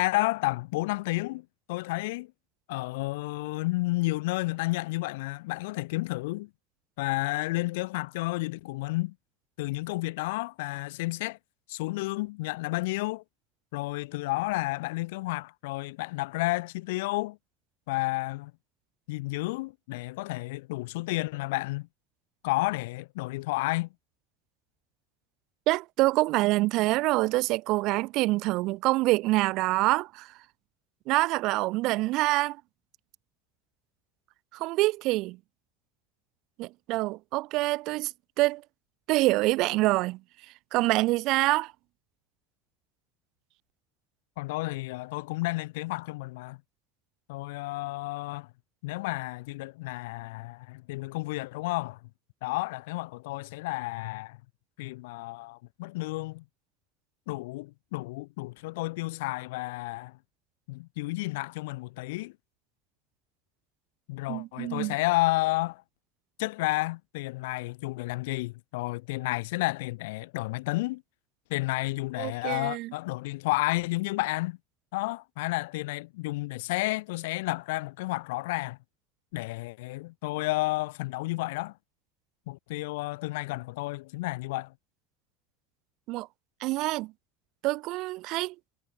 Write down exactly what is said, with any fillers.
đó tầm bốn năm tiếng, tôi thấy ở nhiều nơi người ta nhận như vậy mà bạn có thể kiếm thử và lên kế hoạch cho dự định của mình từ những công việc đó và xem xét số lương nhận là bao nhiêu, rồi từ đó là bạn lên kế hoạch rồi bạn đặt ra chi tiêu và gìn giữ để có thể đủ số tiền mà bạn có để đổi điện thoại. Chắc tôi cũng phải làm thế rồi, tôi sẽ cố gắng tìm thử một công việc nào đó nó thật là ổn định ha. Không biết thì nhận đầu ok, tôi tôi tôi hiểu ý bạn rồi. Còn bạn thì sao? Còn tôi thì ờ, tôi cũng đang lên kế hoạch cho mình mà. Tôi ờ, nếu mà dự định là tìm được công việc đúng không, đó là kế hoạch của tôi sẽ là tìm ờ, một mức lương đủ đủ đủ cho tôi tiêu xài và giữ gìn lại cho mình một tí, rồi tôi sẽ ờ, trích ra tiền này dùng để làm gì, rồi tiền này sẽ là tiền để đổi máy tính, tiền này dùng để Ok. ờ, đổi điện thoại giống như bạn đó, hay là tiền này dùng để xe, tôi sẽ lập ra một kế hoạch rõ ràng để tôi ờ, phấn đấu như vậy đó. Mục tiêu ờ, tương lai gần của tôi chính là như vậy. Một à, tôi cũng thấy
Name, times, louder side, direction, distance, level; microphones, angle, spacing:
voice 1, 0.0-2.3 2.7-6.5 7.0-9.1 9.6-11.4 11.7-13.2 13.7-17.4 17.9-18.5 19.1-21.9 22.4-23.9 44.4-46.6 47.3-48.5 48.8-52.0 52.4-54.4 54.8-56.4 57.3-60.2 60.7-62.3 64.1-65.8 66.4-71.0 71.5-74.6 74.9-78.8 79.3-81.7 82.5-84.7, left 21 dB, 85° left, 3.4 m, -31 dB
voice 2, 25.7-30.3 31.1-32.6 34.5-35.4 36.6-38.6 39.1-40.2 40.7-41.7 64.3-64.9 72.2-72.9 86.1-86.3 86.6-87.1 87.6-88.5, right 20 dB, 50° right, 0.9 m, -26 dB
cardioid pair, 165°, 0 cm